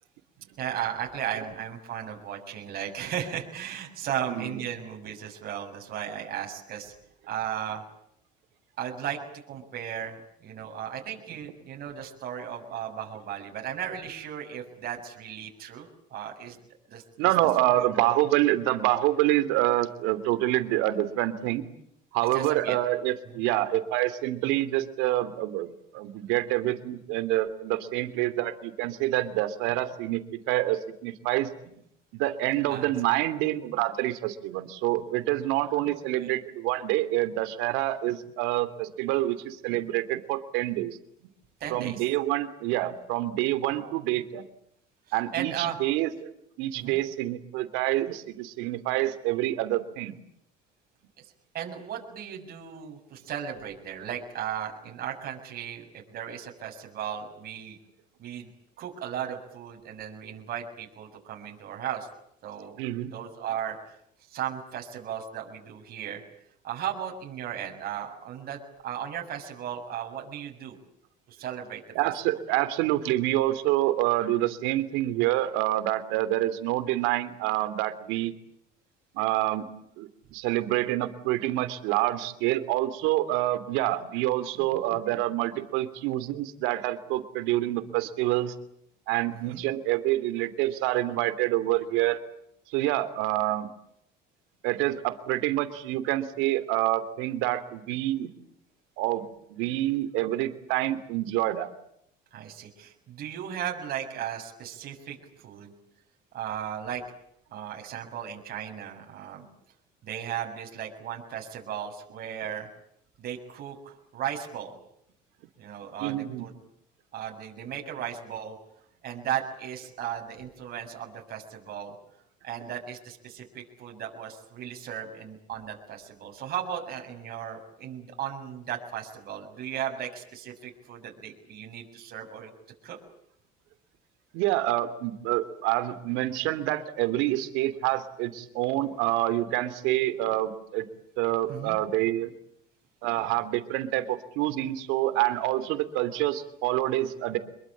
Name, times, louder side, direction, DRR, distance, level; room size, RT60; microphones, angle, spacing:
voice 1, 0.6-6.9 7.3-7.8 8.8-9.2 9.5-16.6 16.9-17.3 17.8-17.9 22.3-22.8 32.7-32.9 35.7-36.3 41.6-42.0 43.7-43.9 45.1-45.7 46.7-47.0 51.5-57.8 58.2-58.5 58.8-62.1 62.4-62.8 63.1-63.8 64.3-66.2 66.6-70.8 71.3-72.1 89.4-89.6 102.3-105.2 105.4-105.7 106.3-107.0 107.5-109.5 110.0-112.7 113.2-114.7 115.6-116.5 117.1-118.5 119.0-121.9 122.4-132.5 132.8-133.0 141.5-141.8, right 9 dB, 50° right, 2 dB, 6.8 m, -36 dB
voice 2, 17.2-21.6 22.1-30.2 30.5-31.5 32.1-41.0 41.7-44.4 45.1-46.3 46.6-50.1 62.8-63.1 71.9-78.3 79.1-79.7 80.0-88.5 89.1-92.2 92.7-93.7 94.6-98.3 99.0-101.7 116.0-116.5 134.3-140.8 141.2-142.3 143.0-147.4, right 15 dB, 80° right, 12 dB, 3.1 m, -27 dB
26.5 x 23.0 x 8.7 m, 0.73 s
cardioid pair, 125°, 20 cm